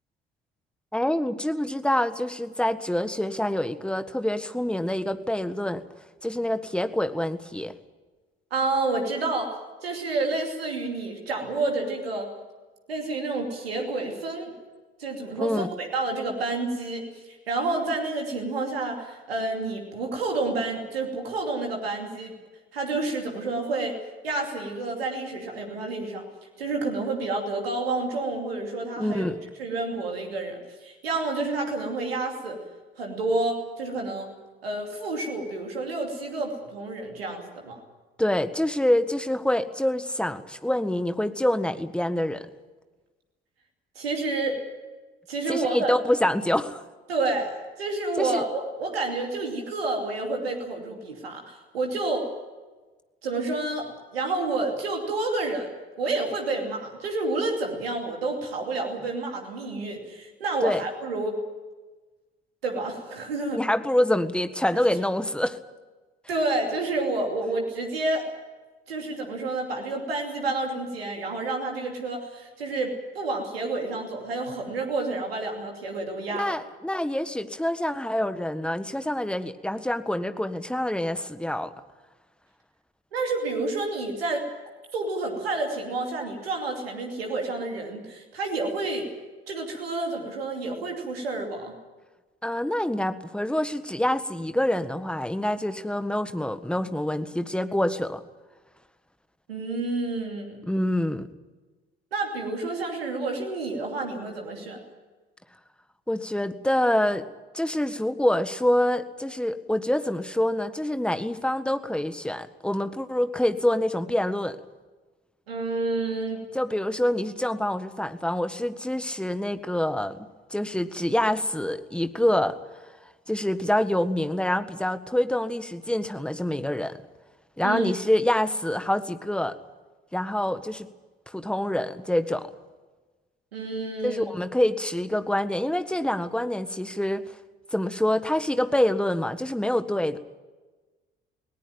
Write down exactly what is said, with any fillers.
哎，你知不知道，就是在哲学上有一个特别出名的一个悖论，就是那个铁轨问题。啊，我知道，就是类似于你掌握着这个，类似于那种铁轨分，就怎么说分轨嗯，道的这个扳机，然后在那个情况下，呃，你不扣动扳，就是不扣动那个扳机，它就是怎么说呢，会压死一个在历史上，也不是说历史上，就是可能会比较德高望重，或者说他很有知识嗯，渊博的一个人，要么就是他可能会压死很多，就是可能呃复数，比如说六七个普通人这样子的吗？对，就是就是会就是想问你，你会救哪一边的人？其实，其实其实你都不我很，想救，对，就是我就是我我感觉就一个我也会被口诛笔伐，我就怎么说呢？然后我就多个人，我也会被骂，就是无论怎么样，我都逃不了会被骂的命运。那我还不对，如，对吧？你还不如怎么的，全都给弄死。对，就是我我我直接就是怎么说呢，把这个扳机搬到中间，然后让他这个车就是不往铁轨上走，他就横着过去，然后把两条铁轨都压了。那那也许车上还有人呢，你车上的人也，然后这样滚着滚着，车上的人也死掉了。但是比如说你在速度很快的情况下，你撞到前面铁轨上的人，他也会这个车怎么说呢，也会出事儿吧？嗯、那应该不会。如果是只压死一个人的话，应该这个车没有什么没有什么问题，就直接过去了。嗯，嗯，那比如说像是如果是你的话，你会怎么选？我觉得就是如果说就是我觉得怎么说呢，就是哪一方都可以选，我们不如可以做那种辩论。嗯，就比如说你是正方，我是反方，我是支持那个就是只压死一个就是比较有名的，然后比较推动历史进程的这么一个人，然后你嗯。是压死好几个，然后就是普通人这种，就是我们嗯可以持一个观点，因为这两个观点其实怎么说，它是一个悖论嘛，就是没有对的。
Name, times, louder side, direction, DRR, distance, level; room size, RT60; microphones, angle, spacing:
voice 1, 0.9-5.8 6.2-7.7 15.4-15.7 29.0-29.4 38.2-42.4 45.5-46.8 48.2-48.4 60.6-60.8 63.5-65.6 76.4-81.7 92.4-98.2 100.7-101.3 106.1-107.2 107.5-114.6 116.5-122.5 123.3-127.0 127.6-129.5 130.1-130.9 131.3-132.5 134.0-137.2 137.7-140.2, left 1 dB, 5° left, 11 dB, 1.6 m, -26 dB
voice 2, 8.5-9.6 9.8-12.3 12.9-14.5 15.0-22.3 22.7-23.9 24.2-26.2 26.6-29.2 29.6-32.6 33.0-34.3 34.6-37.8 43.9-44.6 45.3-45.9 47.1-52.3 53.2-55.7 56.0-61.4 62.6-63.6 64.7-64.8 66.3-68.3 68.9-76.6 83.1-84.5 84.9-89.1 89.5-91.7 99.5-100.7 102.1-104.8 115.5-116.4 127.6-127.9 133.5-134.3, right 2 dB, 80° right, 2 dB, 2.8 m, -29 dB
20.0 x 18.5 x 9.1 m, 1.2 s
figure-of-eight pair, 50°, 30 cm